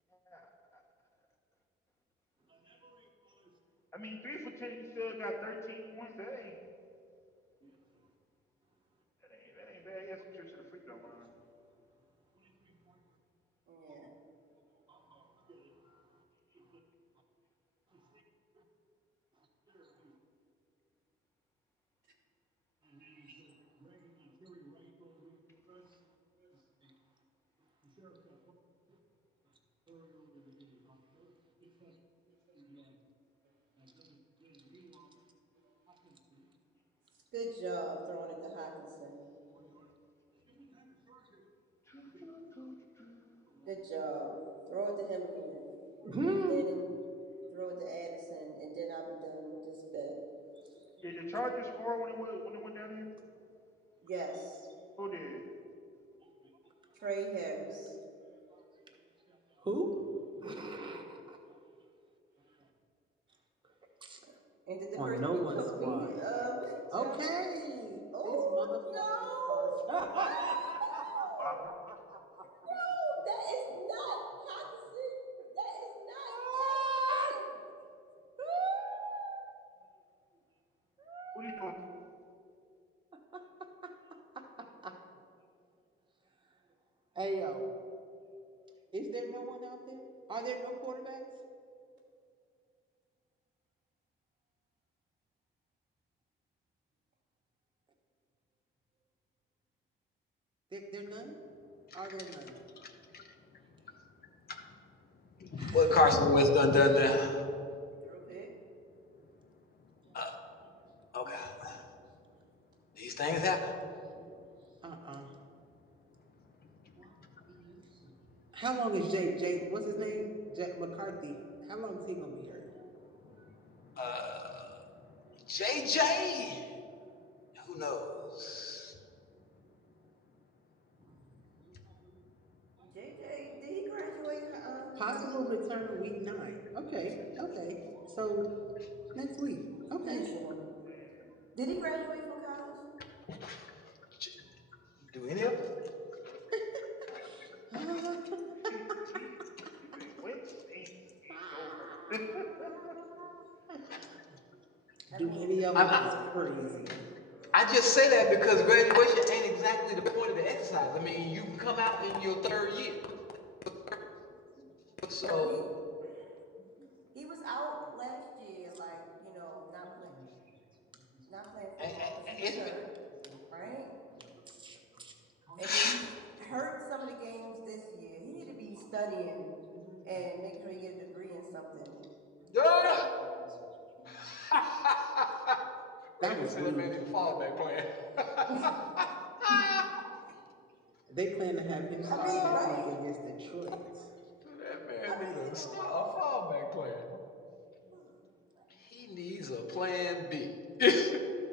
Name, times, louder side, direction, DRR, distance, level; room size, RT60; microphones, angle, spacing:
voice 1, 2.5-3.0 14.9-15.2 15.5-15.7 19.7-20.1 22.8-23.5 23.8-25.3 25.7-25.8 26.8-26.9 28.0-28.4 29.9-31.3 31.6-31.9 32.5-32.9 33.8-34.0 34.4-35.1 35.9-36.2 39.5-39.8 40.6-41.2 42.1-42.2 43.5-43.7 46.0-46.6 56.2-56.3 59.6-59.9 60.3-61.4 64.0-64.2 65.0-66.1 66.9-68.7 68.9-72.5 76.0-77.3 78.4-79.5 81.0-82.0 83.3-83.9 84.3-84.9 87.1-87.6 88.9-90.0 90.3-91.3 100.7-101.4 101.9-102.5 105.6-105.9 111.2-111.4 114.1-114.4 114.8-115.3 116.9-117.1 117.5-118.1 118.5-121.4 121.6-122.9 125.3-125.4 131.1-131.2 131.6-131.8 132.8-132.9 135.0-138.5 139.1-139.6 139.9-140.3 146.5-146.8 147.2-149.2 151.3-152.2 152.7-153.4 153.7-154.2 155.1-156.1 156.3-157.3 164.6-164.7 166.8-166.9 169.8-170.3 171.1-171.3 173.2-173.7 174.1-175.1 175.5-175.6 176.4-176.5 178.8-178.9 179.9-180.0 181.9-182.0 183.4-183.6 184.1-184.3 186.2-187.0 191.1-194.1 197.8-198.0 198.6-198.7 199.6-200.0, right 2 dB, 25° right, 1 dB, 1.4 m, -39 dB
voice 2, 3.9-6.5 9.3-11.3 41.9-43.3 51.0-53.1 55.0-55.4 66.4-66.6 71.4-71.6 81.3-81.7 140.9-141.4 148.7-148.8 149.1-149.3 149.9-150.9 151.2-153.0 156.1-156.2 157.3-157.5, left 1 dB, 15° left, 2 dB, 1.4 m, -43 dB
voice 3, 13.7-14.1 23.0-23.3 37.3-39.2 43.7-44.3 44.7-45.6 46.3-46.9 47.5-50.2 54.0-54.7 57.0-58.0 64.7-65.2 65.5-67.2 68.1-69.8 70.1-71.6 72.4-75.1 75.5-76.8 77.1-77.4 102.0-102.7 108.0-108.5 132.8-135.4 140.0-140.6 141.5-142.7 155.1-155.6 165.2-165.7 166.0-166.4 167.1-170.1 171.3-172.8 173.5-174.0 175.6-176.0 176.4-179.5 180.0-182.0 187.2-187.3 188.5-188.8 189.5-189.6 190.3-190.4 192.1-192.9 195.1-196.2 197.9-198.1, right 3 dB, 55° right, -3 dB, 1.3 m, -39 dB
voice 4, 105.4-107.4 110.1-110.3 111.1-111.8 113.0-113.8 124.0-124.7 125.5-126.7 127.6-128.9 143.3-143.7 144.2-144.3 145.1-145.5 146.2-146.4 147.1-147.3 147.7-147.9 153.9-154.0 155.7-156.0 156.9-157.0 157.5-163.0 165.1-165.6 171.8-172.7 175.6-176.0 182.5-183.1 184.1-185.6 186.2-187.9 188.2-188.7 189.0-189.1 189.4-189.8 192.0-192.7 194.4-197.0 198.9-200.5 200.8-201.2, left 3 dB, 50° left, 5 dB, 0.9 m, -29 dB
12.0 x 4.2 x 6.6 m, 2.4 s
cardioid pair, 90°, 20 cm